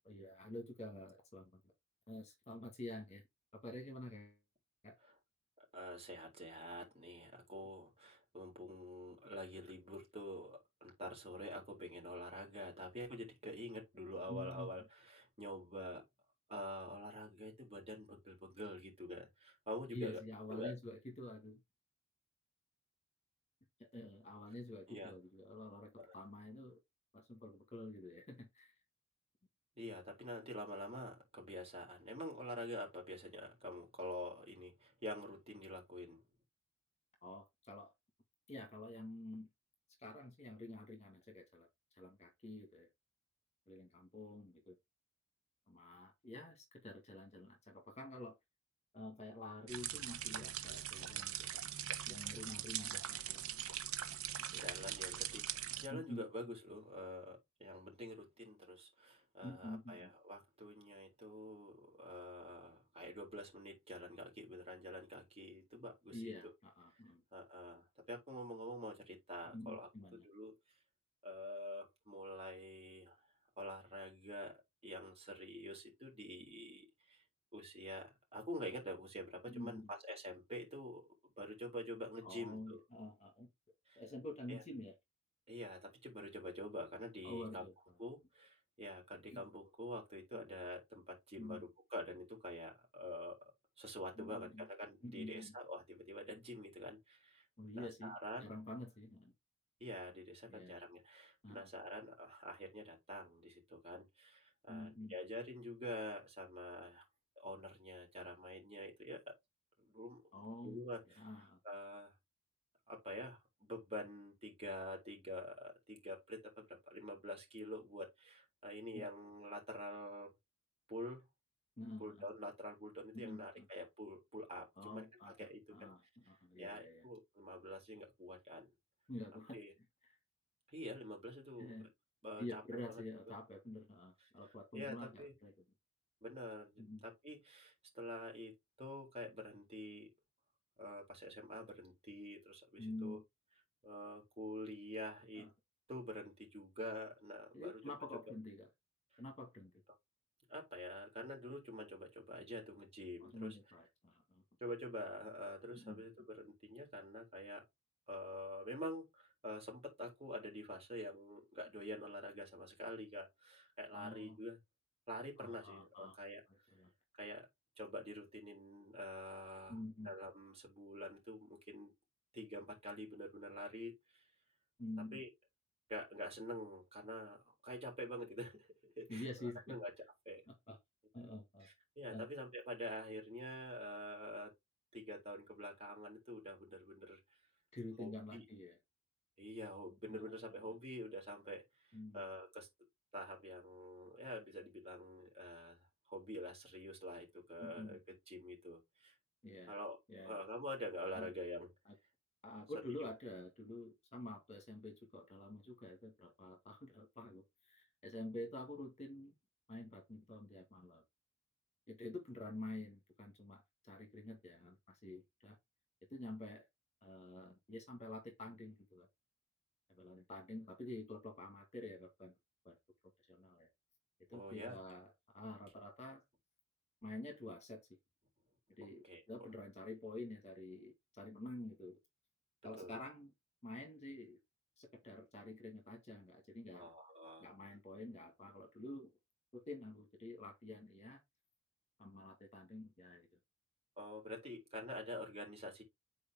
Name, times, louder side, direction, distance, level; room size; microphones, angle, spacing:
voice 1, 0.1-1.6 2.1-3.2 3.6-4.4 4.8-5.0 14.3-14.7 19.9-21.6 23.8-26.8 27.1-28.7 37.2-37.9 38.5-39.5 40.0-41.7 41.9-42.9 43.7-44.8 45.7-48.4 48.9-51.6 52.1-53.5 54.5-54.6 55.9-56.2 59.4-60.1 66.1-67.2 69.5-70.2 79.5-79.9 82.2-83.5 84.0-84.9 87.2-87.7 89.3-89.4 91.4-91.6 94.2-94.7 95.0-95.5 97.6-98.1 98.4-99.3 100.5-100.7 101.4-101.7 104.7-105.1 110.3-110.8 111.2-111.6 118.9-119.1 121.8-122.2 123.1-123.7 124.8-127.0 129.1-129.6 131.6-131.9 132.4-135.6 136.8-137.1 142.8-143.2 145.4-145.5 147.5-148.7 149.2-149.7 153.2-154.4 155.8-156.0 163.9-164.4 165.4-166.2 166.7-166.9 169.7-170.1 174.8-175.2 179.1-179.8 180.5-180.8 181.1-181.7 182.1-182.3 187.7-188.8 190.1-190.2 190.6-190.8 191.9-192.3 197.6-198.0 199.4-199.7 200.1-200.4 201.1-201.3 201.9-202.0 202.4-209.3 209.7-211.0 211.9-215.6 216.1-216.7 217.0-219.1 219.9-222.4 222.6-222.8 223.3-223.7 224.3-226.2 227.0-228.0 228.8-232.0 232.6-233.3 233.6-234.4 234.8-236.9 237.4-239.1 239.5-241.2 242.0-243.3, left 2 dB, 30° left, 1.9 m, -49 dB
voice 2, 5.7-16.0 16.5-20.2 20.5-20.7 24.9-25.1 26.0-26.1 29.8-36.2 54.6-66.5 67.3-70.6 71.2-73.2 73.6-74.6 74.8-77.2 77.5-81.0 81.4-82.8 83.9-84.0 84.5-84.6 85.5-87.6 88.0-93.4 93.8-97.4 97.7-98.5 99.8-107.0 107.4-109.3 109.8-110.2 110.6-111.3 111.6-112.1 112.9-120.3 120.9-121.2 122.0-125.9 126.6-128.7 129.5-129.7 130.7-131.7 132.2-132.8 134.7-135.3 136.2-140.1 140.8-143.2 143.8-145.5 145.9-147.8 150.5-153.6 154.6-157.6 158.1-164.6 165.1-166.4 167.2-167.5 167.8-169.8 170.0-171.9 172.3-174.2 175.1-175.3 175.9-179.9 180.3-180.4 181.6-184.5 184.9-187.2 188.0-188.4 189.4-192.7 193.1-195.8 196.1-198.0 198.3-199.1 199.7-201.7 203.0-203.1 224.3-224.8 228.8-229.5 232.8-233.0 236.7-237.5 244.0-245.8, left 1 dB, 30° right, 4.2 m, -47 dB
Intense rain drops, 49.7-55.9, right 10 dB, 90° right, 1.0 m, -42 dB
8.5 x 4.6 x 3.7 m
head